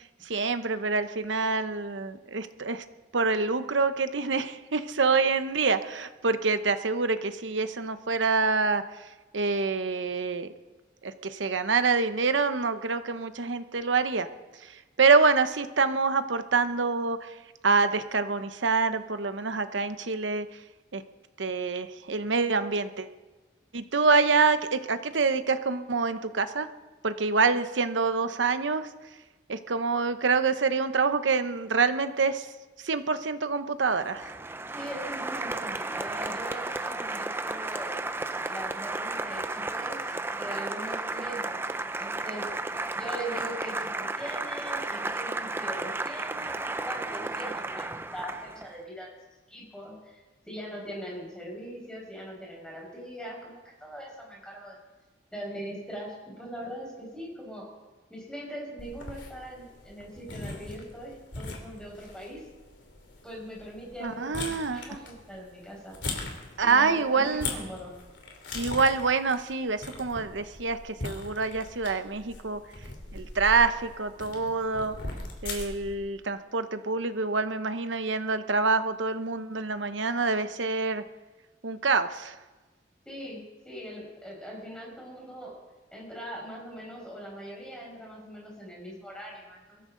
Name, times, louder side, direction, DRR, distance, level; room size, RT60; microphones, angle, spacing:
voice 1, 0.2-2.8 3.1-8.8 9.3-10.5 11.0-14.3 15.0-17.3 17.6-20.5 20.9-21.0 21.4-23.1 23.7-26.7 27.0-28.9 29.5-32.5 32.8-34.3 64.0-64.8 66.6-67.5 68.5-72.6 73.1-74.9 75.4-81.0 81.6-82.4, right 4 dB, 85° right, 10 dB, 0.9 m, -26 dB
Applause, 33.9-48.7, right 2 dB, 10° right, 0.5 m, -33 dB
voice 2, 34.7-37.9 38.5-49.1 49.5-54.8 55.3-57.7 58.1-62.4 63.2-66.0 66.6-67.9 83.1-85.5 85.9-89.9, equal, 5° left, -3 dB, 5.5 m, -41 dB
sound 1, 58.8-75.9, left 2 dB, 75° left, 2.9 m, -40 dB
23.0 x 14.0 x 3.9 m, 1.2 s
head